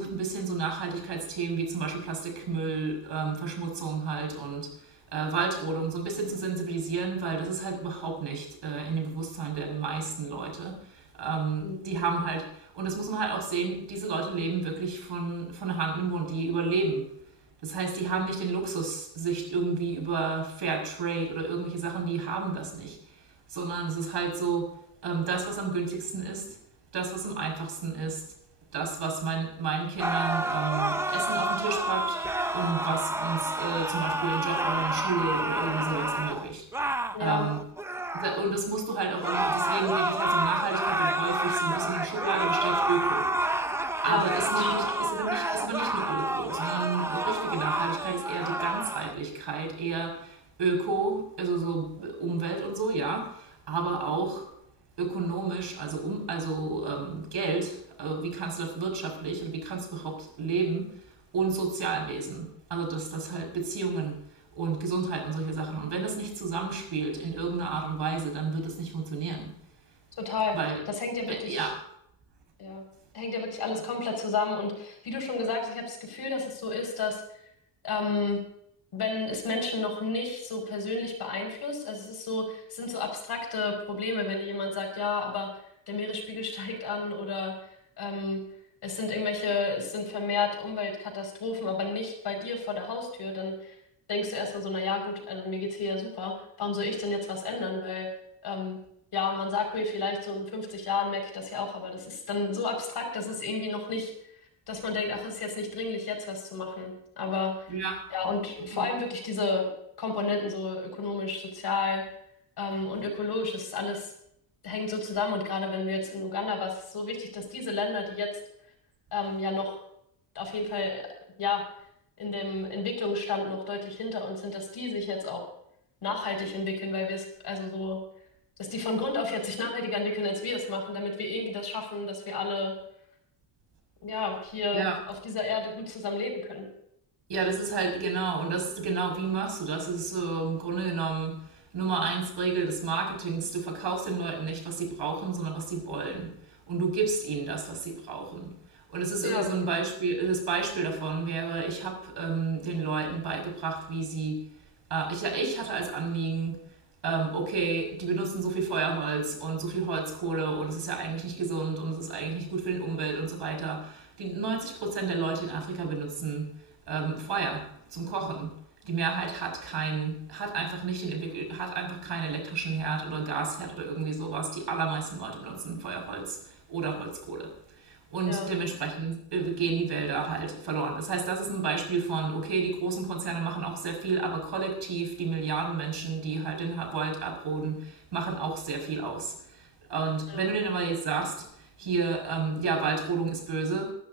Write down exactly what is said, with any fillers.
ein bisschen so Nachhaltigkeitsthemen wie zum Beispiel Plastikmüll, ähm, Verschmutzung halt und äh, Waldrodung so ein bisschen zu sensibilisieren, weil das ist halt überhaupt nicht äh, in dem Bewusstsein der meisten Leute. Ähm, die haben halt, und das muss man halt auch sehen, diese Leute leben wirklich von, von der Hand im Mund, die überleben. Das heißt, die haben nicht den Luxus, sich irgendwie über Fair Trade oder irgendwelche Sachen, die haben das nicht. Sondern es ist halt so, ähm, das, was am günstigsten ist, das, was am einfachsten ist, das, was mein, meinen Kindern ähm, Essen auf den Tisch packt und was uns äh, zum Beispiel einen Job oder eine Schule oder irgendwie sowas ermöglicht. Ähm, und das musst du halt auch irgendwie, deswegen denke ich halt so Nachhaltigkeit wird häufig so ein bisschen in die Schublade gesteckt, Öko. Aber es ist nicht, es ist nicht, es ist nicht nur Öko, sondern eine richtige Nachhaltigkeit ist eher die Ganzheitlichkeit, eher Öko, also so Umwelt und so, ja, aber auch ökonomisch, also, um, also ähm, Geld, also wie kannst du das wirtschaftlich und wie kannst du überhaupt leben und Sozialwesen, also das, das halt Beziehungen und Gesundheit und solche Sachen. Und wenn das nicht zusammenspielt in irgendeiner Art und Weise, dann wird es nicht funktionieren. Total, Weil, das hängt ja wirklich, ja. Ja, hängt ja wirklich alles komplett zusammen und wie du schon gesagt hast, ich habe das Gefühl, dass es so ist, dass ähm, wenn es Menschen noch nicht so persönlich beeinflusst, also es ist so, es sind so abstrakte Probleme, wenn jemand sagt, ja, aber der Meeresspiegel steigt an oder ähm, es sind irgendwelche, es sind vermehrt Umweltkatastrophen, aber nicht bei dir vor der Haustür, dann denkst du erstmal so, naja gut, also mir geht's hier ja super, warum soll ich denn jetzt was ändern, weil ähm, ja, man sagt mir vielleicht so in fünfzig Jahren merke ich das ja auch, aber das ist dann so abstrakt, dass es irgendwie noch nicht, dass man denkt, ach, es ist jetzt nicht dringlich, jetzt was zu machen. Aber ja, ja und vor allem wirklich diese Komponenten, so ökonomisch, sozial ähm, und ökologisch, das ist alles, hängt so zusammen. Und gerade wenn wir jetzt in Uganda, war es so wichtig, dass diese Länder, die jetzt ähm, ja noch auf jeden Fall ja, in dem Entwicklungsstand noch deutlich hinter uns sind, dass die sich jetzt auch nachhaltig entwickeln, weil wir es, also so, dass die von Grund auf jetzt sich nachhaltiger entwickeln, als wir es machen, damit wir irgendwie das schaffen, dass wir alle ja, hier ja. auf dieser Erde gut zusammen leben können. Ja, das ist halt genau, und das genau, wie machst du das? Das ist so im Grunde genommen Nummer eins Regel des Marketings. Du verkaufst den Leuten nicht, was sie brauchen, sondern was sie wollen. Und du gibst ihnen das, was sie brauchen. Und es ist ja. immer so ein Beispiel, das Beispiel davon wäre, ich habe ähm, den Leuten beigebracht, wie sie, äh, ich, ich hatte als Anliegen, ähm, okay, die benutzen so viel Feuerholz und so viel Holzkohle und es ist ja eigentlich nicht gesund und es ist eigentlich nicht gut für die Umwelt und so weiter. Die neunzig Prozent der Leute in Afrika benutzen ähm, Feuer zum Kochen. Die Mehrheit hat kein, hat einfach nicht den, hat einfach keinen elektrischen Herd oder Gasherd oder irgendwie sowas. Die allermeisten Leute benutzen Feuerholz oder Holzkohle. Und ja. dementsprechend gehen die Wälder halt verloren. Das heißt, das ist ein Beispiel von, okay, die großen Konzerne machen auch sehr viel, aber kollektiv die Milliarden Menschen, die halt den Wald abroden, machen auch sehr viel aus. Und ja. wenn du denen aber jetzt sagst, hier, ähm, ja, Waldrodung ist böse,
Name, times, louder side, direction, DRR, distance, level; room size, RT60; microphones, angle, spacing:
voice 1, 0.0-17.1 17.6-23.2 23.5-24.7 25.0-26.6 26.9-28.2 28.7-37.6 38.1-43.3 44.0-54.5 55.0-69.5 70.5-70.8 71.3-71.7 107.7-108.0 108.6-108.8 134.7-135.0 137.3-154.4 154.9-156.6 157.0-166.5 166.9-167.6 167.9-168.5 168.8-193.9, right 4 dB, 60° right, 2 dB, 6.0 m, -31 dB
sound 1, 30.0-38.5 39.2-49.1, right 1 dB, 5° right, 0.5 m, -29 dB
voice 2, 37.1-37.5 44.0-44.2 44.6-44.8 70.1-70.6 71.0-71.7 72.6-72.8 73.1-77.2 77.8-78.4 78.9-85.5 85.9-87.5 88.0-88.4 88.8-93.8 94.1-98.1 98.4-98.8 99.1-104.3 104.7-107.7 108.1-109.7 110.0-112.0 112.6-114.1 114.6-118.3 119.1-119.8 120.3-121.0 121.4-121.6 122.2-125.4 126.0-128.0 128.6-132.7 134.0-136.7 149.2-149.5 178.3-178.5 190.3-190.5, left 3 dB, 55° left, 2 dB, 5.6 m, -31 dB
26.5 x 13.0 x 2.8 m, 0.74 s
cardioid pair, 150°, 47 cm